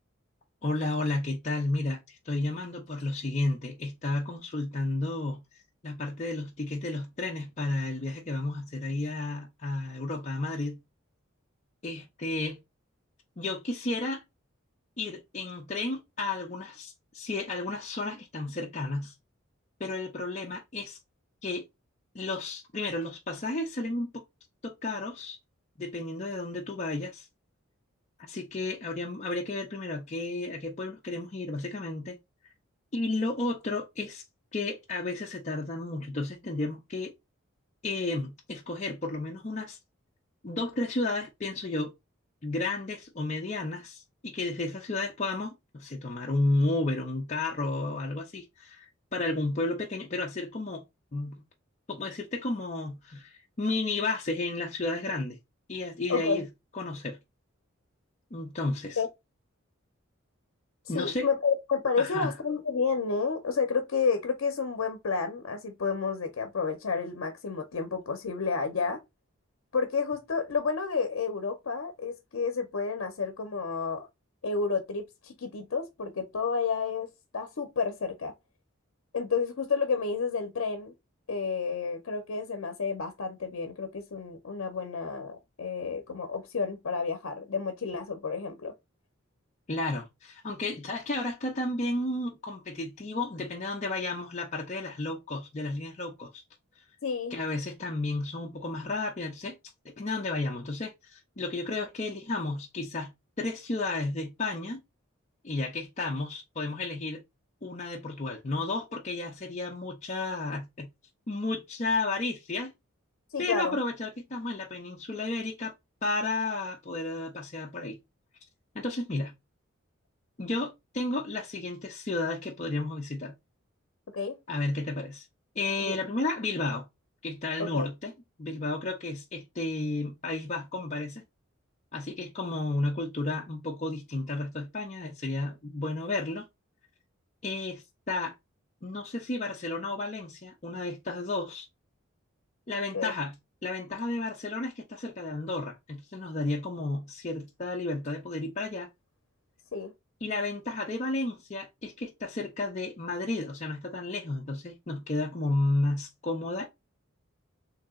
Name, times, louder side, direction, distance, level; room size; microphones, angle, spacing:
voice 1, 0.6-5.4 5.8-10.8 11.8-12.6 13.4-14.2 15.0-19.1 19.8-21.0 21.4-21.7 22.1-24.2 24.6-25.4 25.8-27.3 28.3-32.2 32.9-34.2 34.5-37.1 37.8-39.8 40.4-41.9 42.4-48.8 49.1-50.8 51.1-51.4 51.9-55.4 55.7-56.5 56.7-57.2 58.3-59.0 60.9-61.3 62.0-62.3 89.7-96.4 97.3-99.6 99.8-103.1 103.4-104.8 105.4-107.2 107.6-110.9 111.3-112.7 113.4-115.7 116.0-118.0 118.7-119.3 120.4-123.3 124.5-125.3 125.6-126.9 127.2-128.1 128.4-131.2 131.9-136.5 137.4-138.3 138.8-141.7 142.7-143.3 143.6-148.9 150.2-156.7, left 2 dB, 35° left, 0.5 m, -32 dB
voice 2, 56.1-56.4 59.0-59.1 60.9-69.0 69.7-74.1 74.4-78.3 79.1-80.9 81.3-88.7 97.0-97.3 113.3-113.8 124.1-124.4 125.8-126.0 127.6-127.9 142.9-143.1 149.7-149.9, left 5 dB, 85° left, 0.6 m, -30 dB
3.2 x 2.8 x 3.5 m
head